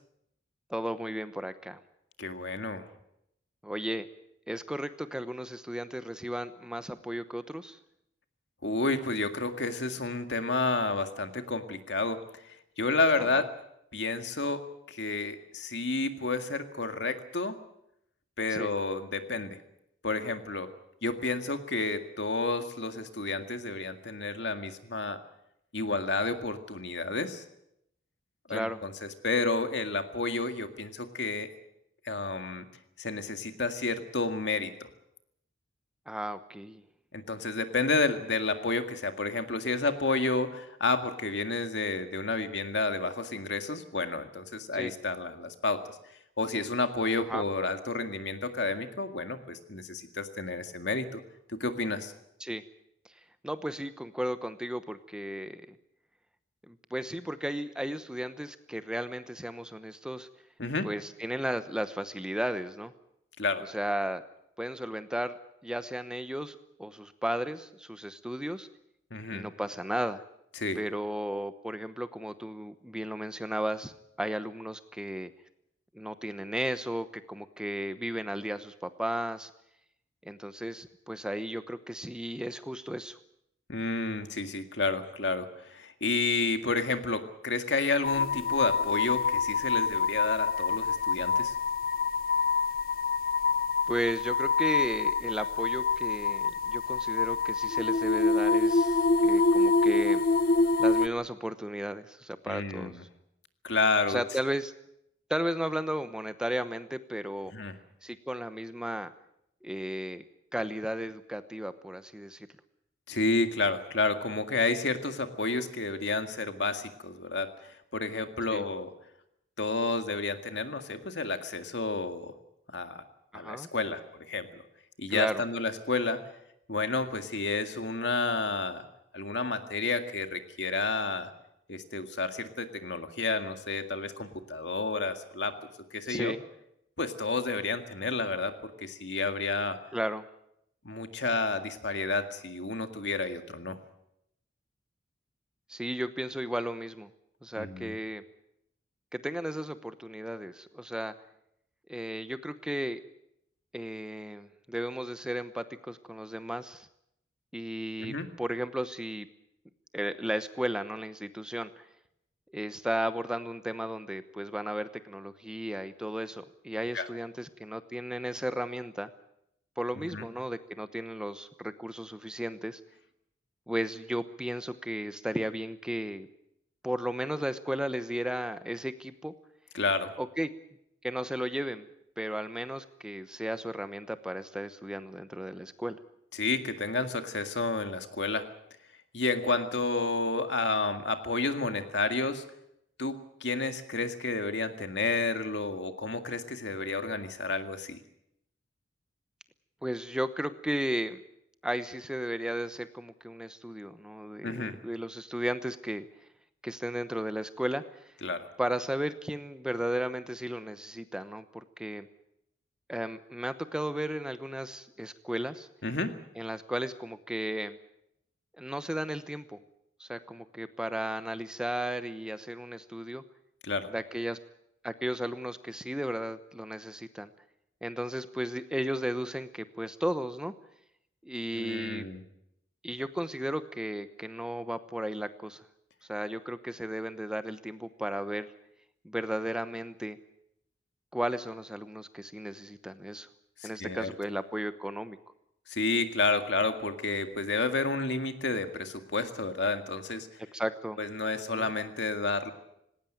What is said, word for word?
Todo muy bien por acá. Qué bueno. Oye, ¿es correcto que algunos estudiantes reciban más apoyo que otros? Uy, pues yo creo que ese es un tema bastante complicado. Yo la Ajá, verdad pienso que sí puede ser correcto, sí, pero depende. Por ejemplo, yo pienso que todos los estudiantes deberían tener la misma igualdad de oportunidades. claro, Entonces, pero el apoyo yo pienso que am, se necesita cierto mérito. ah, okey, Entonces, depende del del apoyo que sea. Por ejemplo, si es apoyo, ah, porque vienes de de una vivienda de bajos ingresos, bueno, entonces ahí sí, están la las pautas. O si es un apoyo ajá, por alto rendimiento académico, bueno, pues necesitas tener ese mérito. ¿Tú qué opinas? sí. No, pues sí, concuerdo contigo porque, pues sí, porque hay hay estudiantes que realmente, seamos honestos, Ujú, pues tienen las las facilidades, ¿no? O claro. sea, pueden solventar, ya sean ellos o sus padres, sus estudios y Ujú, no pasa nada. sí, Pero, por ejemplo, como tú bien lo mencionabas, hay alumnos que no tienen eso, que como que viven al día sus papás. Entonces, pues ahí yo creo que sí es justo eso. mm, sí, sí, claro, claro. Y, por ejemplo, ¿crees que hay algún tipo de apoyo que sí se les debería dar a todos los estudiantes? Pues yo creo que el apoyo que yo considero que sí se les debe de dar es eh, como que las mismas oportunidades, o sea, para todos. Mm, O claro, sea, tal s vez tal vez no hablando monetariamente, pero ujú. sí con la misma, eh, calidad educativa, por así decirlo. Sí, claro, claro, como que hay ciertos apoyos que deberían ser básicos, ¿verdad? Por Sí, ejemplo, todos deberían tener, no sé, pues el acceso a a la ajá, escuela, por ejemplo. Y ya claro, estando en la escuela, bueno, pues si es una alguna materia que requiera, este, usar cierta tecnología, no sé, tal vez computadoras, o laptops, o qué sé yo, sí, pues todos deberían tenerla, ¿verdad? Porque sí habría claro. mucha disparidad si uno tuviera y otro no. Sí, yo pienso igual lo mismo, o sea, Mm, que que tengan esas oportunidades, o sea, eh, yo creo que, eh, debemos de ser empáticos con los demás y, ujú, por ejemplo, si, eh, la escuela, ¿no?, la institución está abordando un tema donde, pues, van a ver tecnología y todo eso, y hay ya, estudiantes que no tienen esa herramienta, por lo ujú, mismo, ¿no?, de que no tienen los recursos suficientes, pues, yo pienso que estaría bien que, por lo menos, la escuela les diera ese equipo. claro, Okey, que no se lo lleven, pero al menos que sea su herramienta para estar estudiando dentro de la escuela. sí, que tengan su acceso en la escuela. Y en cuanto a apoyos monetarios, ¿tú quiénes crees que deberían tenerlo o cómo crees que se debería organizar algo así? Pues, yo creo que ahí sí se debería de hacer como que un estudio, ¿no?, Ujú, de de los estudiantes que que estén dentro de la escuela, claro, para saber quién verdaderamente sí lo necesita, ¿no? Porque, em, me ha tocado ver en algunas escuelas ujú, en las cuales como que no se dan el tiempo, o sea, como que para analizar y hacer un estudio de claro, aquellas aquellos alumnos que sí de verdad lo necesitan. Entonces, pues, di ellos deducen que, pues, todos, ¿no? Y mm. y yo considero que que no va por ahí la cosa. O sea, yo creo que se deben de dar el tiempo para ver verdaderamente cuáles son los alumnos que sí necesitan eso. En este caso, pues, Cierto. el apoyo económico. Sí, claro, claro, porque, pues, debe haber un límite de presupuesto, ¿verdad? Entonces, Exacto. pues, no es solamente dar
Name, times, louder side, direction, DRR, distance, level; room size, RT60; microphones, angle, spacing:
voice 1, 0.7-1.8 3.6-4.1 4.5-7.8 13.2-13.4 18.5-18.7 28.5-28.8 36.1-36.8 44.7-44.9 47.3-47.4 52.4-52.6 53.4-55.7 56.6-60.3 60.8-62.9 63.6-64.2 64.6-65.4 65.6-68.7 69.3-70.2 70.8-73.9 74.2-75.3 75.9-79.5 80.2-83.2 93.9-100.2 100.8-103.1 104.1-104.7 105.3-107.5 108.0-109.1 109.6-110.2 110.5-112.5 118.5-118.6 123.3-123.7 125.1-125.4 136.1-136.4 139.9-140.2 145.7-147.1 147.4-148.2 149.1-151.1 151.9-153.0 153.7-156.9 157.5-159.3 159.9-161.9 162.5-169.1 169.8-172.8 173.7-176.3 176.8-179.3 180.2-180.5 181.0-181.9 182.2-186.0 199.8-201.2 201.6-206.1 206.6-208.1 208.6-212.1 212.9-215.7 216.4-217.8 218.6-219.6 220.0-223.2 223.9-224.4 224.8-227.3 227.8-230.5 231.2-232.1 232.8-235.6 236.1-238.5 239.0-240.2 241.1-243.3 243.6-245.2 250.5-251.0 251.4-251.7, equal, 5° right, 11 dB, 0.9 m, -34 dB
voice 2, 2.2-2.8 8.6-12.2 12.5-13.5 13.9-17.6 18.4-19.6 20.0-20.7 21.0-25.2 25.7-27.4 28.5-31.5 32.1-32.7 33.0-34.7 37.1-46.0 46.4-51.2 51.5-52.1 60.6-60.9 63.4-63.7 69.1-69.5 70.6-70.8 83.7-91.5 102.5-103.0 103.6-104.2 107.5-107.7 113.1-118.9 119.6-122.3 122.7-123.0 123.3-124.6 125.0-126.2 126.7-128.9 129.1-131.3 131.7-135.6 135.9-136.3 137.0-139.8 140.8-143.8 147.6-148.0 158.0-158.3 166.9-167.1 170.1-170.3 179.7-180.1 186.4-188.5 189.1-192.4 193.0-198.0 204.4-204.8 208.2-208.4 215.8-216.1 223.6-223.9 231.5-232.2 243.6-244.1 245.7-250.3 251.0-252.5, left 3 dB, 80° left, 8 dB, 2.0 m, -30 dB
sound 1, 88.0-101.1, left 4 dB, 55° left, 0.8 m, -26 dB
19.0 x 18.0 x 9.3 m, 0.78 s
head